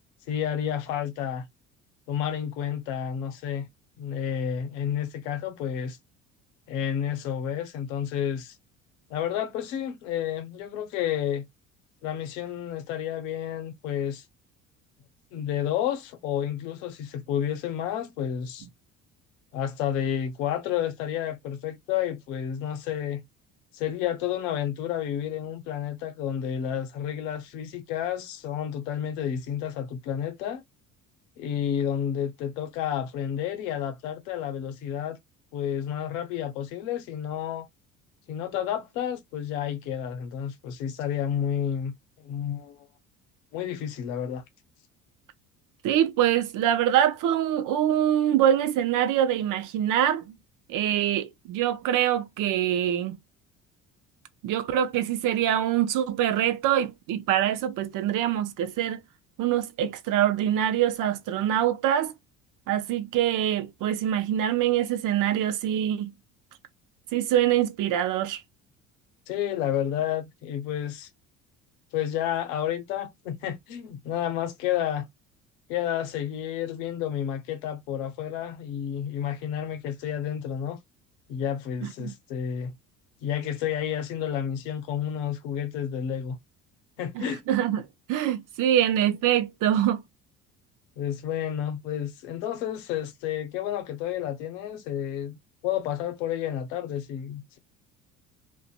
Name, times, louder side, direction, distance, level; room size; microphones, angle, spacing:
voice 1, 0.3-1.5 2.1-3.7 4.0-6.0 6.7-8.6 9.1-11.5 12.0-14.2 15.3-18.7 19.5-23.2 23.7-30.6 31.4-35.2 35.5-37.7 38.3-41.9 42.2-42.9 43.5-44.4 69.3-71.1 71.9-75.1 75.7-80.8 81.3-82.8 83.2-86.4 87.0-87.4 91.0-95.4 95.6-97.6, left 9 dB, 75° left, 0.7 m, -30 dB
voice 2, 45.8-50.3 50.7-53.2 54.4-59.0 59.4-62.1 62.7-66.1 67.1-68.4 81.8-82.1 87.2-87.8 88.1-90.0, right 11 dB, 55° right, 0.6 m, -24 dB
2.5 x 2.2 x 2.3 m
hypercardioid pair, 60°, 39 cm